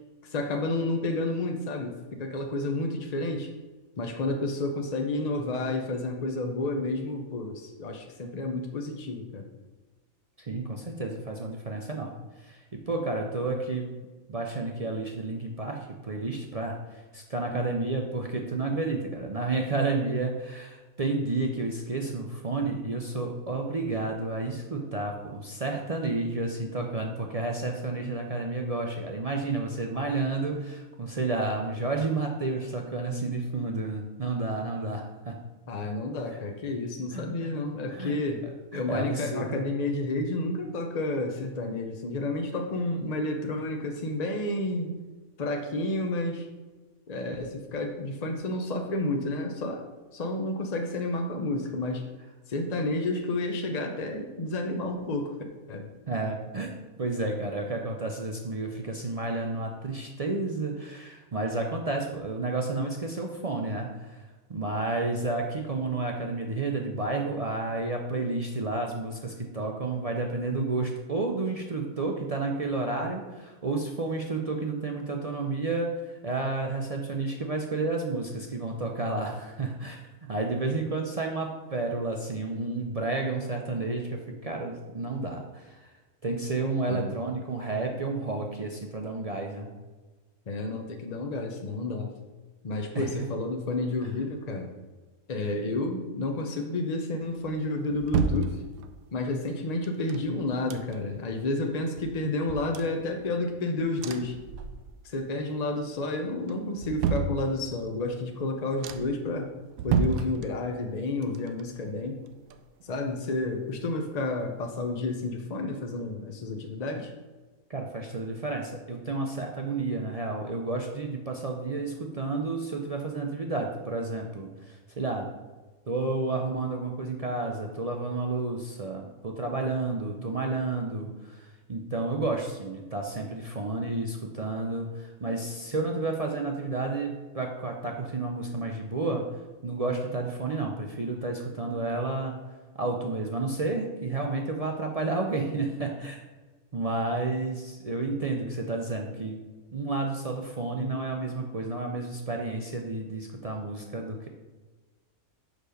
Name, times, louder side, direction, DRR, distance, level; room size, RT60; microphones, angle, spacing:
voice 1, 0.2-3.5 4.0-9.5 35.7-38.4 38.7-45.0 45.4-46.5 47.1-49.8 50.1-52.1 52.5-55.3 55.7-55.9 64.5-64.6 86.9-87.1 90.5-92.1 92.6-94.7 95.3-98.6 99.1-104.4 105.0-109.5 109.8-112.2 112.8-117.1, left 2 dB, 50° left, 3 dB, 0.4 m, -30 dB
voice 2, 10.4-13.9 14.3-35.3 37.1-37.5 37.9-38.2 38.7-39.6 56.1-56.7 57.0-64.2 64.5-80.0 80.3-85.9 86.2-89.7 92.9-93.1 117.7-125.3 125.9-139.2 139.6-142.4 142.8-146.2 146.7-149.4 149.7-154.3, right 3 dB, 50° right, 1 dB, 0.4 m, -31 dB
sound 1, 97.4-99.1 99.8-101.3 101.6-101.7 102.0-103.6 104.0-105.2 105.5-106.0 106.5-107.9 108.4-108.5 108.8-109.3 109.7-110.9 111.2-113.0 113.3-113.4, right 5 dB, 75° right, 1.0 m, -32 dB
5.1 x 5.1 x 6.4 m, 1.3 s
omnidirectional pair, 1.6 m